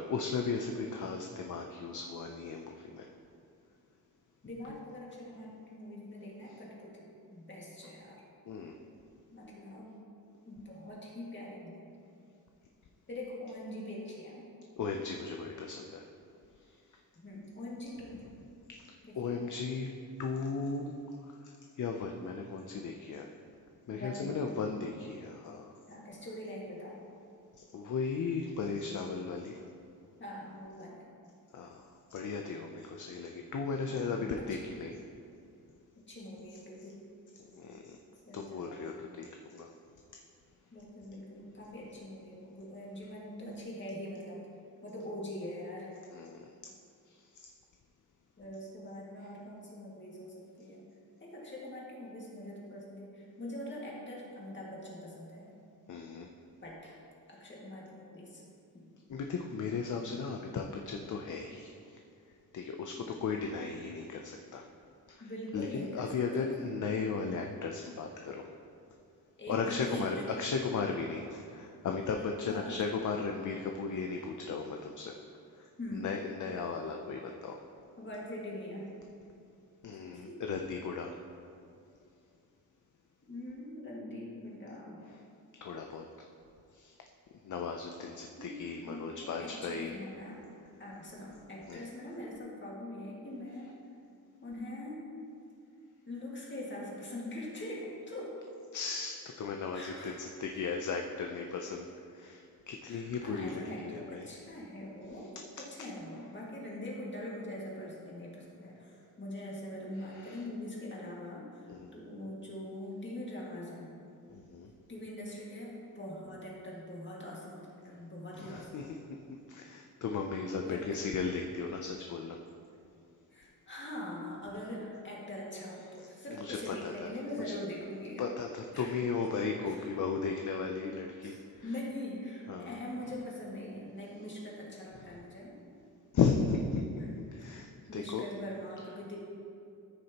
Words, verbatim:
उसमें भी ऐसे कोई खास दिमाग यूज हुआ नहीं है मूवी में। दिमाग अगर अच्छा दिमाग की मूवीज में देखना है, कठपुतली बेस्ट है यार। हम्म। मतलब बहुत ही प्यारी मूवी। फिर एक ओ एम जी भी अच्छी है। ओ एम जी मुझे बड़ी पसंद है। O M G two O देखी है एम आपने? जी टू या वन, मैंने कौन सी देखी है? मेरे ख्याल वन से मैंने देखी वन होगी। देखी है, हाँ। स्टोरी लाइन बताओ। वही परेश रावल वाली। हाँ वो वन। हाँ, बढ़िया थी वो, मेरे को सही लगी। टू मैंने शायद अभी टू तक अच्छी देखी नहीं। अच्छी मूवी है टू भी। हम्म, तुम बोल रही हो तो देख लूंगा। बिल्कुल बिल्कुल काफी अच्छी मूवी है वो। ओ एम जी वन तो अच्छी है ही, मतलब वो तो ओ जी है यार। हम्म, और उसके बाद में और कौन सी मूवीज हो सकती है? एक अक्षय कुमार की मूवीज मुझे तो पर्सनली, मुझे मतलब एक्टर अमिताभ बच्चन पसंद है, हम्म। बट अक्षय कुमार की मूवीज। मैं देखो, मेरे हिसाब से ना अमिताभ बच्चन तो है ही, ठीक है, उसको तो कोई डिनाई ही नहीं कर सकता। बिल्कुल लेकिन नहीं कर अभी सकते। अगर नए वाले एक्टर्स में बात करो, और एक अक्षय कुमार भी, अक्षय कुमार भी नहीं, अमिताभ बच्चन, हाँ। अक्षय कुमार, रणबीर कपूर, ये नहीं पूछ रहा हूँ मैं तुमसे। हम्म। नए नया वाला कोई बताओ। वर्सिटी मियाँ। हम्म, रणदीप हुडा। हम्म, रणदीप हुड्डा। थोड़ा बहुत। नवाजुद्दीन सिद्दीकी, मनोज बाजपेयी। एक्चुअली है ना, आ, सुनो, हम्म, एक्टर्स में ना मेरे साथ प्रॉब्लम ये है कि मैं उन्हें लुक्स के हिसाब से पसंद करती हूँ तो। तो तुम्हें नवाजुद्दीन सिद्दीकी एज एक्टर नहीं पसंद? कितनी ही हाँ बुरी एज एन लगी है एक्टर भाई। अच्छा है वो, अच्छा है वो। बाकी रणदीप हुड्डा भी मुझे ऐसा पर्सनली नहीं पसंद है। मुझे ऐसे, अगर हम बात करें मूवीज के अलावा, तो जो टीवी ड्रामाज हैं, टीवी इंडस्ट्री के बहुत एक्टर बहुत औसम लगते हैं, बहुत ही औसम। तुम मम्मी के साथ बैठ के सीरियल देखती हो ना, सच बोलना। हाँ अगर एक्टर अच्छा हो तो सिर्फ मुझे उसे पता देखने था, के लिए मैं मुझे जरूर देखूंगी। पता था तुम ही हो भाई गोपी बहू देखने वाली लड़की। नहीं, हाँ। अहम मुझे पसंद नहीं है, लाइक मिशकत अच्छा लगता है मुझे। हम्म, देखो, मिशकत वर्मा कभी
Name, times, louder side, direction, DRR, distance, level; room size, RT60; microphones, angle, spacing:
voice 1, 0.0-3.1 8.5-8.8 14.8-16.0 18.7-18.9 19.1-19.9 20.2-20.9 21.2-21.3 21.8-23.3 23.9-25.8 27.7-29.6 31.5-35.0 37.5-38.0 38.3-39.7 46.1-46.5 55.9-56.3 59.1-61.7 62.5-64.6 65.1-65.3 65.5-68.4 69.5-75.1 75.6-75.7 75.9-77.6 79.8-81.1 85.6-86.0 86.7-86.9 87.4-89.9 91.7-91.8 98.7-101.9 102.1-104.3 110.1-110.4 111.7-111.9 114.3-114.7 118.4-118.9 119.5-122.4 126.3-127.1 127.4-127.6 128.2-131.7 132.5-132.8 136.1-136.8 137.3-138.2, left 5 dB, 55° left, 3 dB, 0.6 m, -36 dB
voice 2, 4.4-8.2 9.3-10.0 10.5-12.0 13.1-14.4 17.1-18.2 19.0-19.4 23.9-24.8 25.9-27.1 30.2-31.0 33.8-34.6 36.1-37.0 38.3-38.9 40.7-44.4 44.8-45.9 48.4-50.9 51.2-55.5 56.6-57.0 57.3-58.4 58.7-58.9 63.0-63.1 65.2-66.1 69.4-70.2 72.5-72.7 75.8-76.1 78.0-78.9 80.2-80.4 83.3-85.0 88.4-90.4 90.8-93.7 94.4-95.1 96.1-98.3 99.7-100.2 102.9-105.3 105.6-113.9 114.9-118.7 120.7-120.8 123.3-128.2 128.7-129.0 129.7-129.9 131.2-135.6 137.0-137.2 137.9-139.2, left 1 dB, 30° left, -5 dB, 2.0 m, -43 dB
13.5 x 6.4 x 2.9 m, 2.5 s
wide cardioid pair, 145°, 35 cm